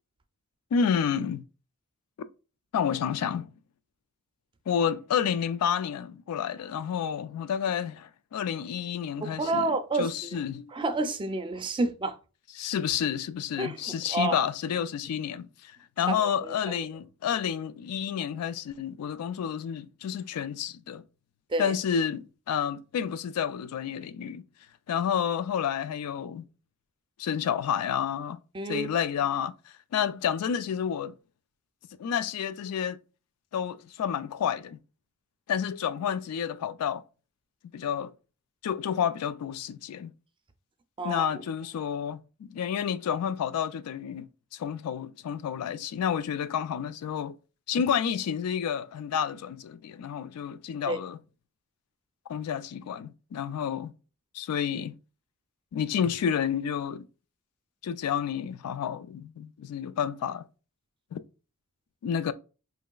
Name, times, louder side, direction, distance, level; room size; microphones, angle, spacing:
voice 1, 0.7-1.4 2.7-3.5 4.7-9.7 10.0-10.7 12.6-21.0 21.6-24.4 24.9-26.5 27.2-28.4 28.7-31.1 32.0-33.0 33.5-34.8 35.5-37.0 37.7-38.1 38.6-40.1 41.0-47.4 47.7-51.2 52.3-53.9 54.3-54.9 55.7-57.1 57.8-60.4 61.1-61.2 62.0-62.3, left 8 dB, 80° left, 0.3 m, -30 dB
voice 2, 9.2-10.4 10.7-12.2 13.6-13.8 14.1-14.4 16.1-16.2 21.5-21.7 28.5-28.9 41.0-41.2 50.9-51.0, right 2 dB, 20° right, 0.4 m, -29 dB
4.6 x 3.0 x 2.2 m
head